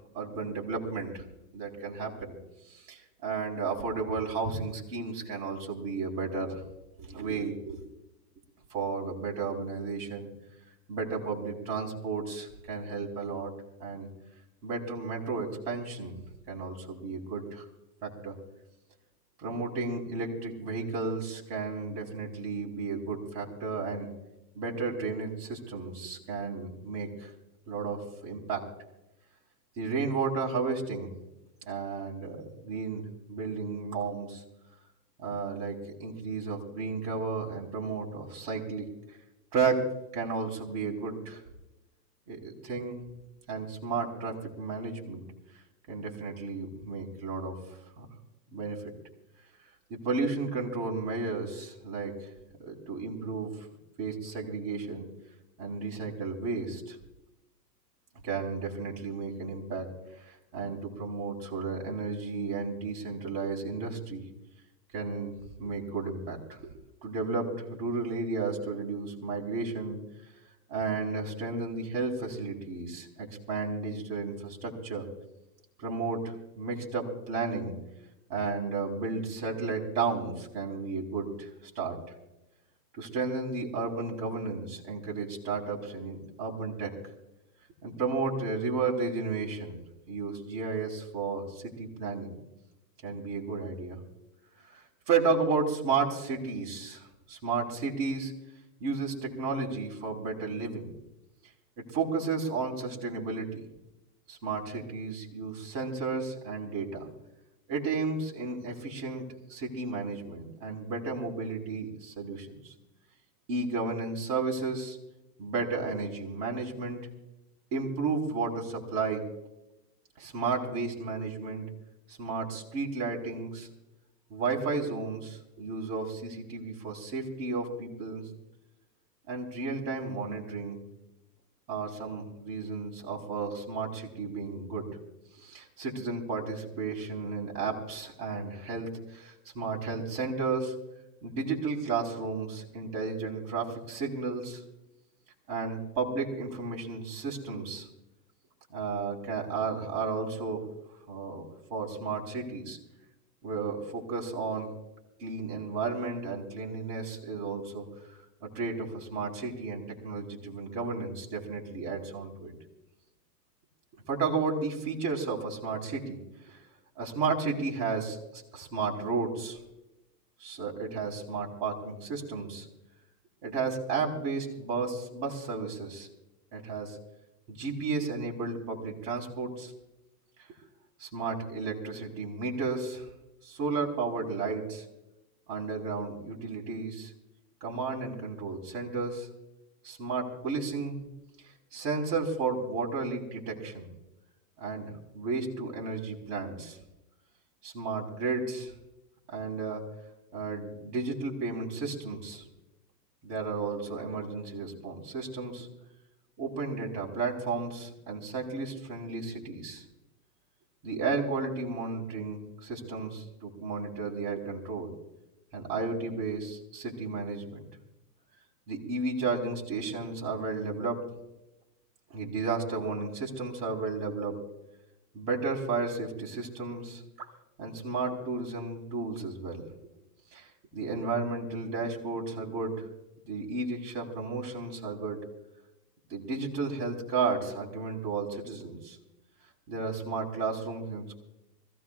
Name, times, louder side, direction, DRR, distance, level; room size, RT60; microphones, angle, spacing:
voice 1, 0.1-1.2 1.5-2.3 2.9-6.6 7.0-7.8 8.7-10.3 10.9-13.5 13.8-14.1 14.6-16.1 16.5-17.6 18.0-18.3 19.4-24.1 24.5-27.3 27.7-28.6 29.8-31.1 31.7-33.0 33.3-34.4 35.2-38.9 39.5-39.9 40.1-41.4 42.3-43.0 43.5-45.2 45.9-47.6 48.0-48.1 48.5-48.8 49.9-52.1 52.6-53.5 54.0-55.1 55.6-57.0 58.2-59.9 60.5-64.3 64.9-65.3 65.6-66.6 67.0-70.0 70.7-75.1 75.8-77.8 78.3-81.5 81.7-82.0 83.0-86.9 87.8-89.7 90.1-92.3 93.0-94.0 94.7-94.8 95.1-97.0 97.3-98.3 98.8-100.9 101.9-103.7 104.3-107.1 107.7-109.2 109.5-112.5 113.5-115.0 115.4-117.0 117.7-119.3 120.2-121.6 122.2-123.7 124.3-128.2 129.3-130.8 131.7-134.9 135.4-140.7 141.2-144.6 145.5-147.9 148.7-150.6 151.1-152.8 153.4-154.7 155.2-157.9 158.4-162.5 164.1-166.2 166.5-166.6 167.0-169.6 170.4-172.7 173.4-176.1 176.5-177.0 177.5-179.7 181.0-183.0 183.4-184.8 185.5-187.1 187.6-189.3 189.8-191.0 191.7-193.9 194.6-196.8 197.6-198.7 199.3-199.8 200.3-202.4 203.2-205.7 206.4-209.8 210.8-214.9 215.5-217.7 218.7-221.0 222.1-224.4 225.1-227.3 227.6-229.6 230.3-232.8 233.3-235.2 236.1-239.0 239.7-241.2, right 4 dB, 40° right, -2 dB, 4.3 m, -33 dB
26.0 x 16.5 x 2.4 m, 0.93 s
hypercardioid pair, 160°, 50 cm